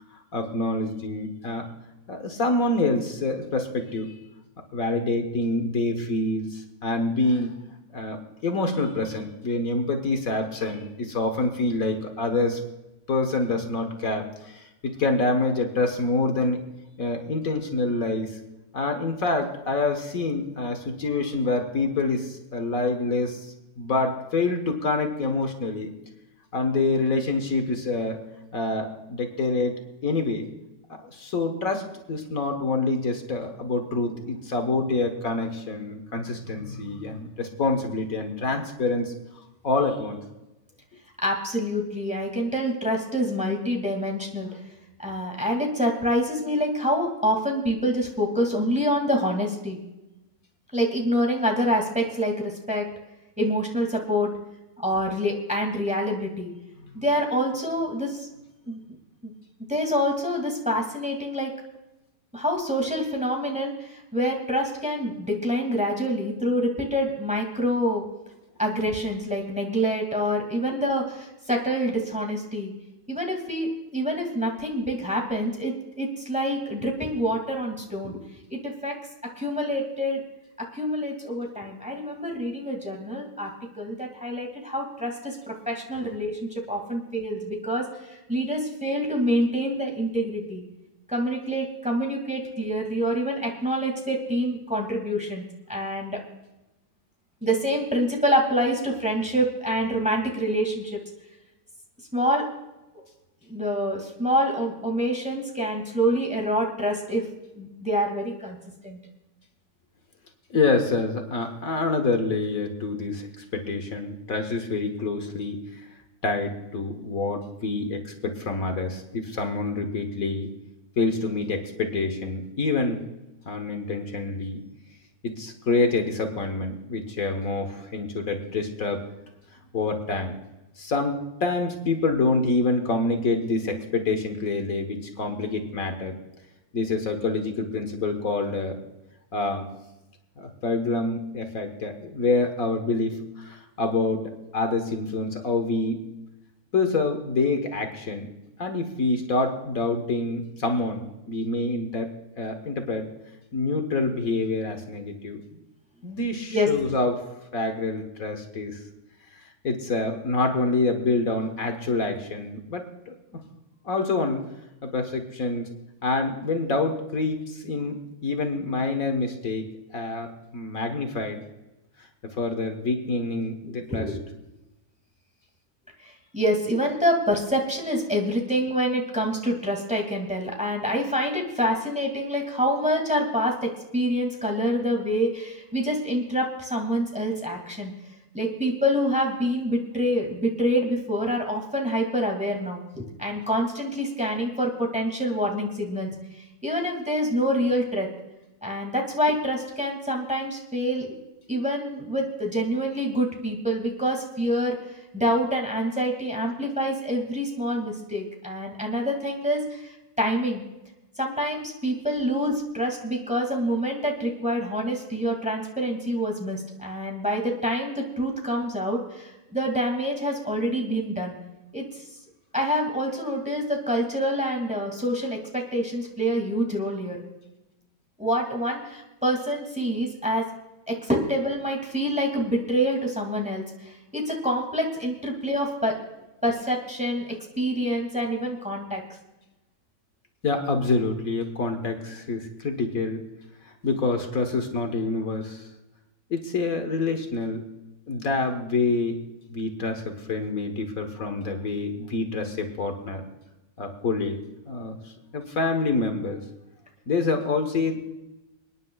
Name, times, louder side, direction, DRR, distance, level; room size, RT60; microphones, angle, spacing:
voice 1, 0.1-1.7 2.1-4.1 4.7-7.5 7.9-12.6 13.1-16.6 17.0-18.4 18.7-25.9 26.5-28.2 28.5-29.7 30.0-30.5 30.9-39.1 39.6-40.2 110.5-115.9 116.2-120.5 121.0-123.1 123.5-124.6 125.2-129.0 129.7-130.3 130.8-136.2 136.7-138.8 139.3-139.6 140.4-146.0 146.7-148.3 148.6-153.0 153.5-155.6 156.0-157.2 157.5-158.8 159.3-163.4 163.8-164.4 164.8-165.7 166.0-169.7 169.9-171.4 172.2-174.1 240.4-243.2 243.6-245.6 246.3-247.7 248.1-249.2 249.5-253.3 253.8-254.4 254.6-256.4 257.1-258.1, left 3 dB, 65° left, 5 dB, 1.7 m, -26 dB
voice 2, 41.2-44.6 45.0-49.8 50.7-52.9 53.4-54.3 54.8-56.5 56.9-58.3 58.6-58.8 59.2-59.3 59.7-61.5 62.3-68.0 68.6-72.7 73.1-78.2 78.5-79.0 79.4-80.2 80.6-90.6 91.1-95.4 95.7-96.2 97.4-101.0 102.1-102.5 103.5-107.3 107.6-108.6 108.8-109.0 156.5-156.7 173.6-174.2 176.0-187.9 188.3-196.1 196.6-198.1 198.6-201.1 201.5-204.8 205.1-210.6 211.2-221.4 221.7-221.8 222.5-227.2 228.2-230.5 230.9-235.9 236.4-239.0, equal, 5° right, 1 dB, 2.2 m, -26 dB
28.5 x 9.8 x 2.3 m, 0.99 s
omnidirectional pair, 1.6 m